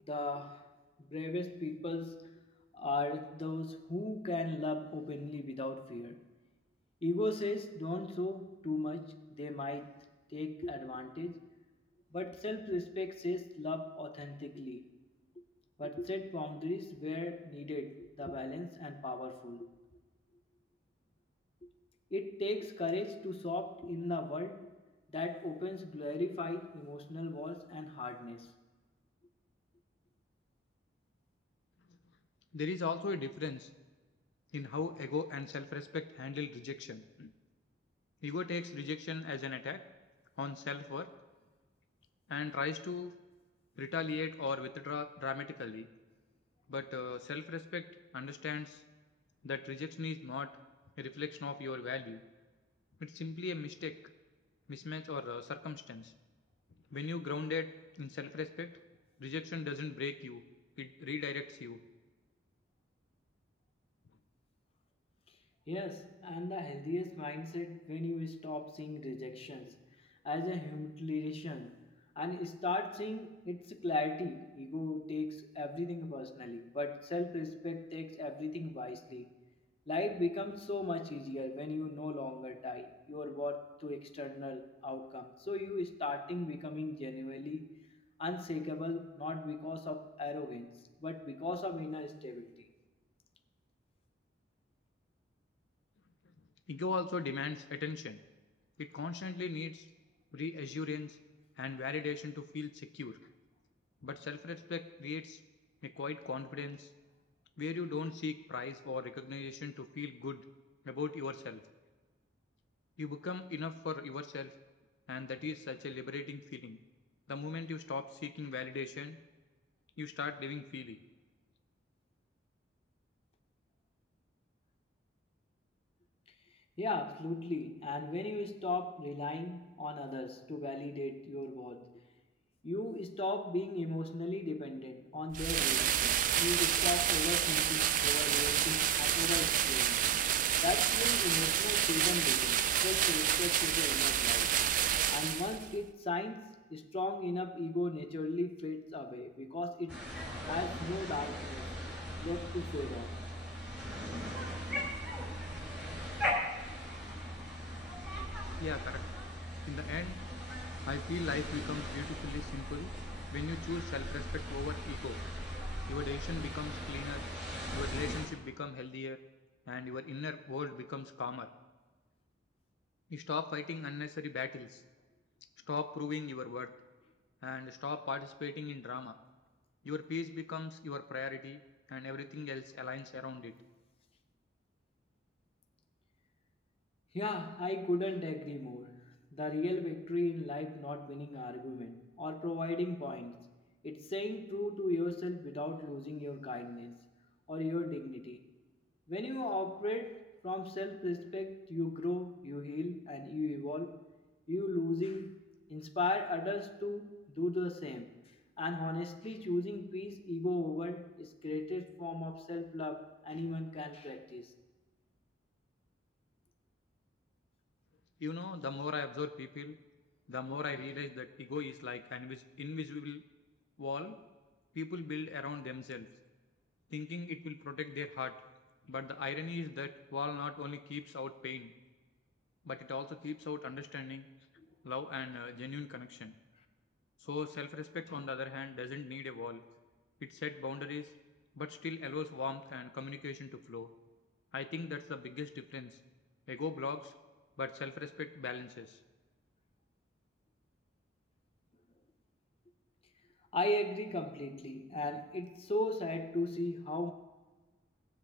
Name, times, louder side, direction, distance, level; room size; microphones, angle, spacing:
voice 1, 0.1-0.6 1.0-2.3 2.7-6.2 7.0-10.0 10.3-11.4 12.1-14.9 15.8-19.7 22.1-24.7 25.1-28.5 65.7-69.8 70.2-71.8 72.2-79.3 79.9-87.7 88.2-90.7 91.0-92.7 126.8-132.0 132.6-140.1 140.6-144.5 145.1-150.0 150.4-151.7 152.2-153.2 187.1-193.4 193.8-197.0 197.5-198.4 199.1-204.0 204.5-205.4 205.7-208.1 208.6-214.5 234.6-234.7 253.5-257.1, left 2 dB, 30° left, 0.7 m, -37 dB
voice 2, 32.5-33.7 34.5-37.3 38.2-39.8 40.4-41.1 42.3-43.1 43.8-45.9 46.7-47.9 48.1-48.8 49.4-50.5 51.0-52.2 53.0-54.0 54.7-56.1 56.9-57.7 58.0-58.7 59.2-60.4 60.8-61.8 96.7-98.2 98.8-99.9 100.3-101.2 101.6-103.2 104.0-105.4 105.8-106.9 107.6-110.4 110.8-111.6 113.0-114.5 115.1-116.8 117.3-119.2 120.0-121.0 158.6-159.0 159.7-160.2 160.8-162.9 163.3-165.2 165.9-167.2 167.7-169.2 169.7-171.5 173.1-174.8 175.7-176.7 177.4-179.1 179.8-181.6 181.9-183.5 218.2-219.8 220.3-223.2 223.8-224.2 224.7-226.1 226.9-228.3 228.9-231.7 232.6-234.3 234.8-236.4 237.2-239.6 240.2-241.1 241.6-243.9 244.5-246.0 246.5-247.1 247.6-249.0, left 4 dB, 70° left, 0.5 m, -39 dB
sound 1, 135.3-145.7, right 10 dB, 45° right, 0.3 m, -29 dB
sound 2, 149.9-168.3, equal, 5° right, 3.1 m, -39 dB
18.5 x 7.4 x 3.6 m
head